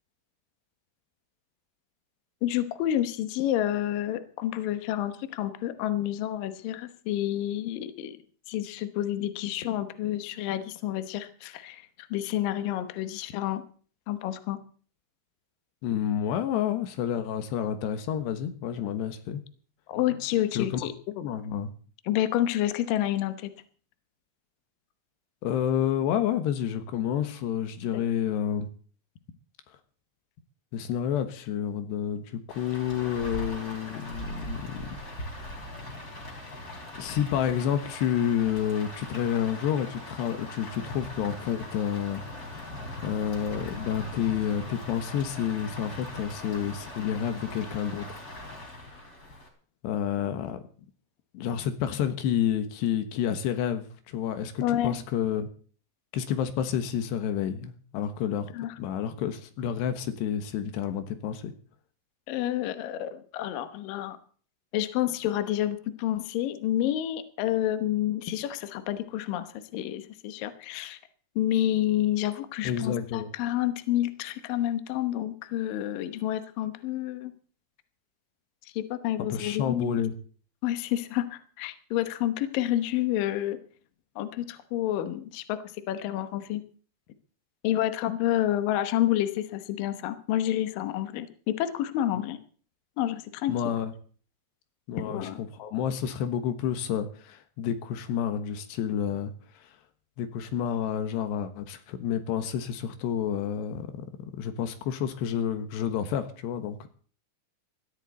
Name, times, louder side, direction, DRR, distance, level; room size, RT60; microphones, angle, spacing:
voice 1, 2.4-8.2 8.5-13.6 14.1-14.6 19.9-20.9 22.1-23.5 27.9-28.0 54.6-55.0 58.5-58.8 62.3-64.2 64.7-69.5 69.7-71.0 71.4-77.3 78.7-79.9 80.6-83.6 84.2-86.6 87.6-92.4 93.0-93.6 94.9-95.4, left 12 dB, 70° left, 10 dB, 2.5 m, -29 dB
voice 2, 15.8-19.4 20.5-20.7 21.1-21.7 25.4-28.7 30.7-35.0 37.0-42.2 43.0-48.3 49.8-50.6 51.3-55.5 56.1-58.5 58.8-61.5 72.6-73.3 79.2-80.2 93.5-93.9 94.9-99.3 100.2-104.1 104.4-106.9, left 9 dB, 85° left, 9 dB, 3.5 m, -29 dB
Rain, 32.5-49.5, left 1 dB, 20° left, 3.9 m, -40 dB
20.0 x 14.0 x 4.2 m, 0.43 s
omnidirectional pair, 4.8 m